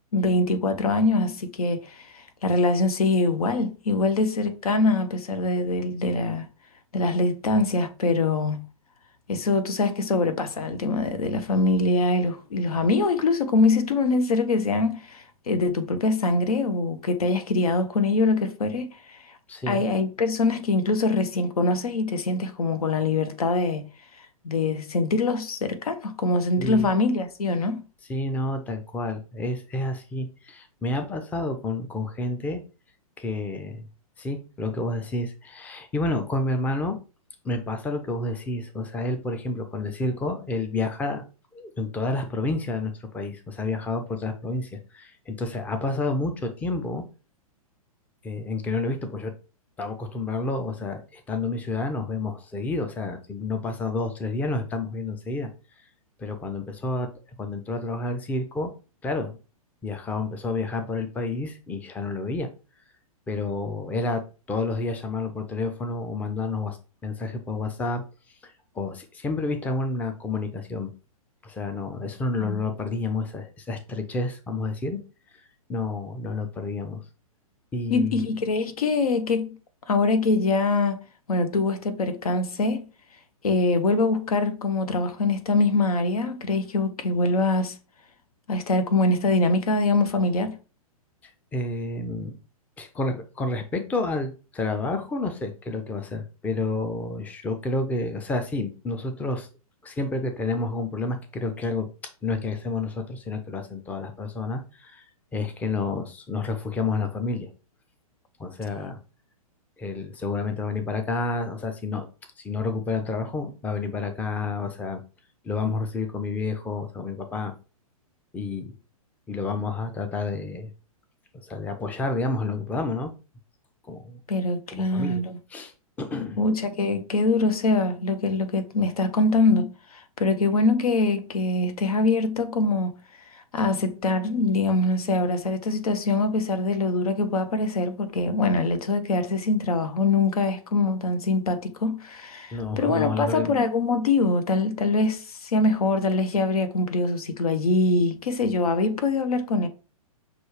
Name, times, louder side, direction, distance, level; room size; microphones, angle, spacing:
voice 1, 0.1-6.5 6.9-8.6 9.3-19.4 19.7-23.9 24.4-27.8 72.4-72.6 77.9-79.6 79.9-82.9 83.4-87.8 88.5-90.6 124.3-125.4 126.4-133.0 133.3-149.7, left 3 dB, 75° left, 0.8 m, -23 dB
voice 2, 19.5-19.8 26.6-26.9 28.1-32.6 33.2-33.9 34.2-37.0 37.4-41.2 41.5-47.0 48.2-49.3 49.8-55.5 56.2-57.1 57.4-58.7 59.0-59.4 59.8-62.5 63.3-64.2 64.5-66.8 67.0-68.0 68.4-70.9 71.4-75.0 75.3-75.4 75.7-77.0 77.7-78.3 91.2-92.4 92.8-99.5 99.8-101.9 102.2-105.1 105.3-107.5 108.4-109.0 109.8-112.1 112.4-115.0 115.4-117.5 118.3-118.7 119.3-120.7 121.3-123.1 123.9-124.2 124.7-125.2 125.5-125.7 126.0-126.4 142.5-143.5, left 3 dB, 10° left, 0.5 m, -29 dB
6.0 x 2.4 x 3.2 m
hypercardioid pair, 120°, 19 cm